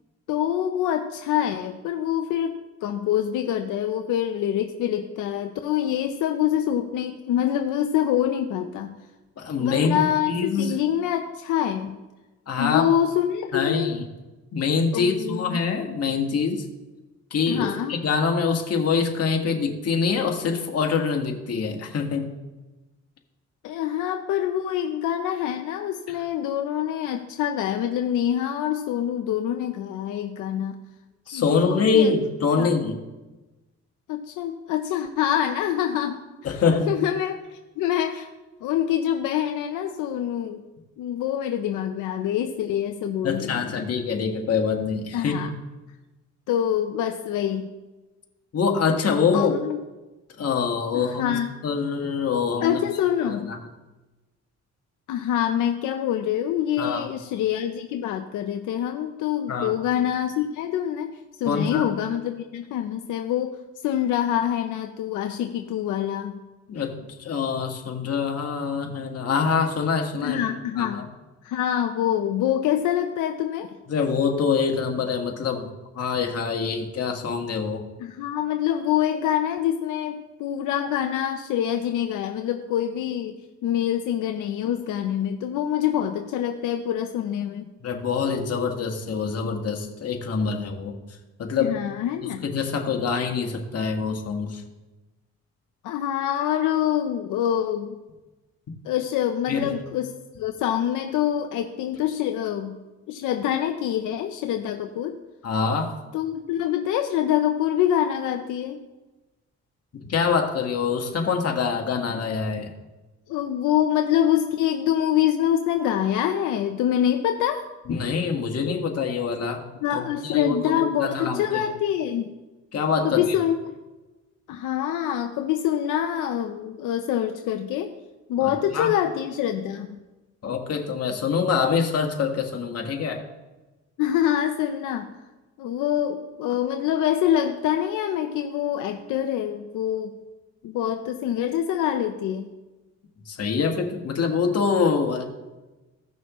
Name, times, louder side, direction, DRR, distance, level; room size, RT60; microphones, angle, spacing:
voice 1, 0.3-9.0 9.5-12.0 12.6-14.0 14.9-15.6 17.5-17.9 23.6-30.8 31.3-32.1 32.5-32.7 34.1-36.6 36.9-38.3 38.6-40.6 41.0-44.0 45.1-45.5 46.5-47.7 49.3-49.8 50.9-51.5 52.6-53.5 55.1-63.5 63.8-66.4 70.2-71.1 71.4-73.7 78.0-83.3 83.6-87.7 91.5-92.4 95.8-98.0 98.8-100.1 100.4-102.8 103.1-105.1 106.1-108.8 113.3-117.7 119.8-122.3 123.0-123.7 124.5-127.9 128.3-130.0 134.0-135.1 135.6-140.1 140.6-142.5, left 10 dB, 90° left, 5 dB, 0.7 m, -25 dB
voice 2, 9.4-10.8 12.5-12.9 13.5-14.1 14.5-16.6 17.3-22.3 31.3-33.0 36.4-36.9 43.2-45.5 48.5-49.5 50.4-52.8 53.3-53.6 56.8-57.1 59.5-59.8 61.5-61.9 66.7-70.4 70.8-71.1 73.9-77.8 87.8-91.0 91.4-91.7 92.2-94.6 99.5-99.7 105.4-106.0 109.9-112.7 117.9-121.7 122.7-123.2 128.4-128.9 130.4-133.2 143.3-145.2, left 5 dB, 55° left, 2 dB, 1.7 m, -25 dB
16.0 x 6.2 x 3.1 m, 1.1 s
cardioid pair, 90°, 30 cm